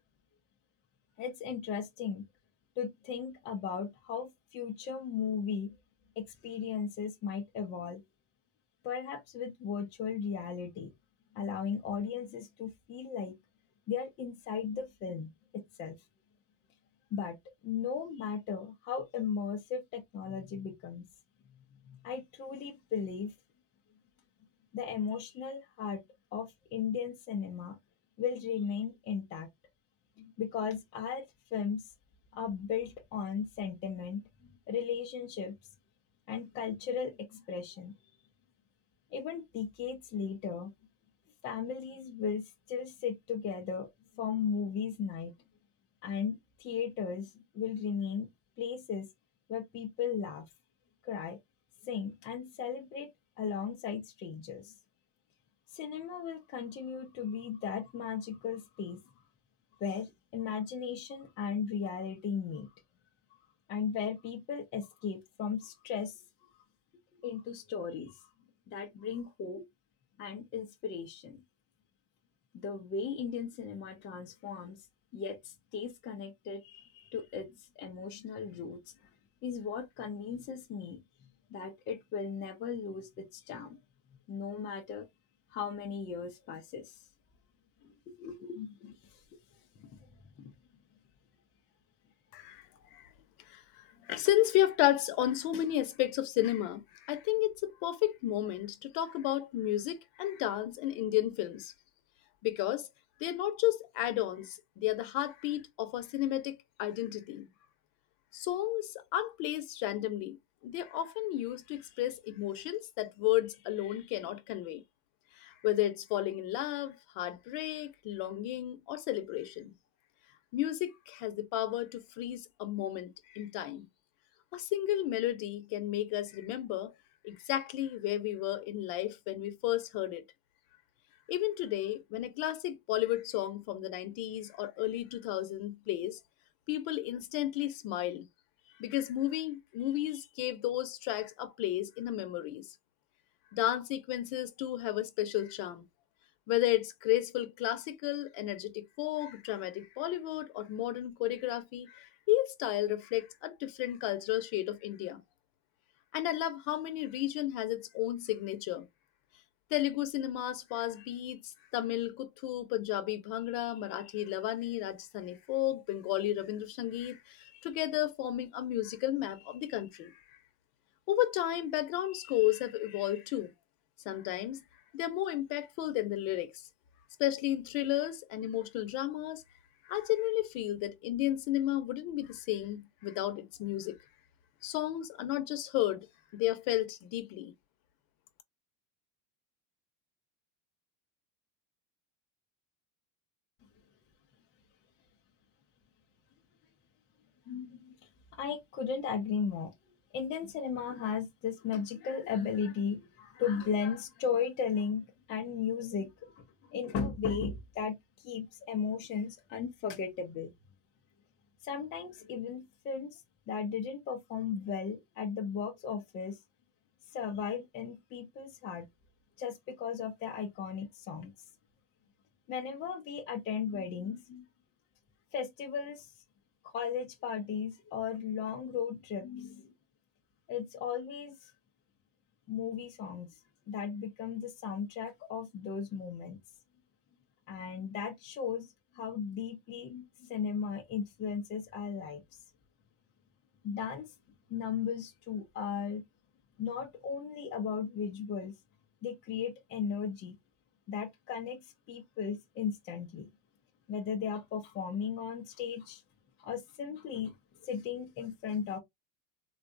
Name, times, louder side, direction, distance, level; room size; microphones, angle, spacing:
voice 1, 1.2-2.3 2.8-5.8 6.2-8.0 8.8-10.9 11.3-13.4 13.9-16.0 17.1-17.4 17.6-21.0 21.8-23.3 24.7-26.0 26.3-27.8 28.2-29.5 30.2-31.3 31.5-31.9 32.3-35.5 36.3-38.0 39.1-40.7 41.4-43.9 44.2-45.3 46.0-48.3 48.6-49.1 49.5-50.5 51.0-51.4 51.8-53.1 53.4-54.7 55.7-59.0 59.8-62.7 63.7-66.2 67.2-68.3 68.7-69.6 70.2-71.4 72.5-74.8 75.1-78.8 79.4-81.0 81.5-83.8 84.3-85.1 85.5-87.0 87.8-89.2 89.8-90.0 90.4-90.5 197.5-197.9 198.4-199.7 200.1-206.4 206.7-210.5 211.6-213.2 213.5-216.4 217.1-218.9 219.4-221.3 222.5-224.5 225.3-226.1 226.6-229.7 230.5-231.5 232.5-233.3 233.7-236.4 237.5-238.7 238.9-242.2 243.6-244.1 244.5-246.0 246.6-248.5 249.0-250.4 250.9-253.3 253.9-256.0 256.4-257.3 257.6-258.8, left 7 dB, 25° left, 0.4 m, -36 dB
voice 2, 92.3-92.6 92.9-93.0 93.5-101.7 102.4-102.9 103.2-107.5 108.3-110.4 110.6-114.8 115.4-119.7 120.5-123.9 124.5-126.9 127.2-130.2 131.3-136.2 136.7-138.3 138.8-142.7 143.5-145.8 146.5-155.2 156.1-158.9 159.7-170.2 171.1-173.5 174.1-174.6 174.9-176.5 177.2-179.4 179.8-184.0 184.6-186.1 186.3-187.5, left 14 dB, 50° left, 0.8 m, -33 dB
3.9 x 2.2 x 2.5 m
cardioid pair, 175°, 44 cm